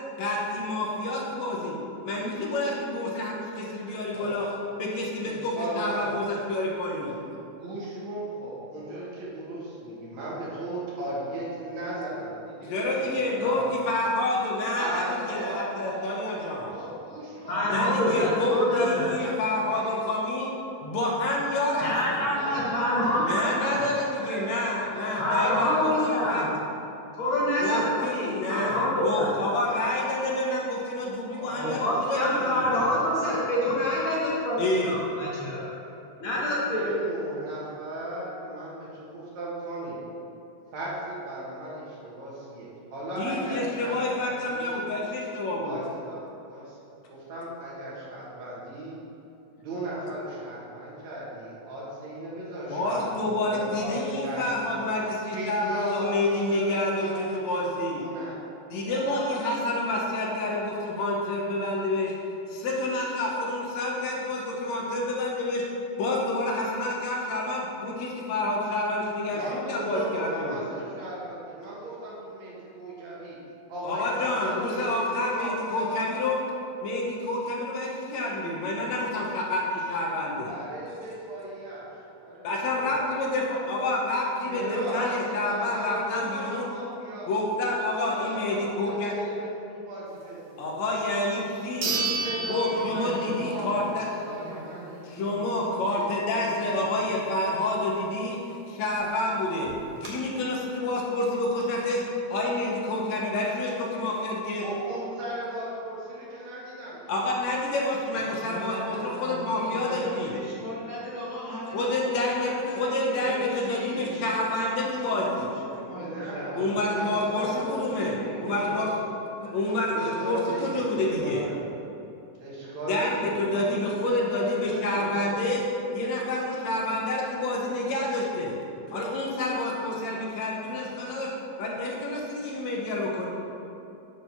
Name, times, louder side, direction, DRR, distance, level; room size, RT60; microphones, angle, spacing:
voice 1, 0.2-1.7 2.0-4.5 4.8-7.2 11.8-12.0 12.7-16.7 17.7-20.5 20.8-22.3 23.2-26.4 27.6-32.7 34.6-35.0 43.2-45.8 52.7-58.0 58.7-62.1 62.5-65.6 66.0-70.6 73.8-76.4 76.8-80.5 82.4-86.7 87.3-89.1 90.6-92.0 92.5-94.1 95.0-98.4 98.7-99.7 100.0-102.0 102.3-104.7 107.1-110.4 111.7-112.5 112.8-115.5 116.6-118.9 119.4-121.5 122.9-125.6 125.9-128.6 128.9-131.3 131.6-133.3, left 2 dB, 75° left, -2 dB, 2.2 m, -28 dB
voice 2, 3.9-4.4 5.2-6.2 7.6-12.8 13.1-13.6 14.7-16.2 16.7-20.0 22.2-26.5 27.9-28.8 29.4-29.9 31.3-32.0 32.4-33.4 36.7-40.0 40.7-44.8 45.6-46.8 47.1-49.0 49.6-54.7 55.3-58.4 58.9-59.2 69.3-73.4 73.7-76.0 80.5-81.9 82.2-82.5 82.7-83.1 84.5-87.3 87.6-87.9 88.1-90.7 91.8-95.0 95.8-96.1 104.6-107.2 108.8-109.0 115.8-117.7 118.1-118.8 119.8-121.6 122.4-123.6 130.8-130.9, right 1 dB, 70° right, -6 dB, 2.8 m, -37 dB
voice 3, 17.5-19.1 21.8-23.8 25.2-26.5 27.2-29.3 31.5-35.7 36.2-36.9, left 1 dB, 55° left, -7 dB, 1.6 m, -26 dB
sound 1, 91.0-91.1 91.8-93.6 94.0-94.1 98.7-98.8 99.0-99.1 99.6-100.1, right 4 dB, 85° right, 2.8 m, -31 dB
voice 4, 92.1-92.4 92.7-93.9 94.2-96.0 96.3-96.7 97.0-97.1 108.1-118.9 119.4-119.9 120.3-121.6 123.5-125.5, equal, 15° left, -9 dB, 1.3 m, -38 dB
7.7 x 4.7 x 5.8 m, 2.9 s
omnidirectional pair, 3.3 m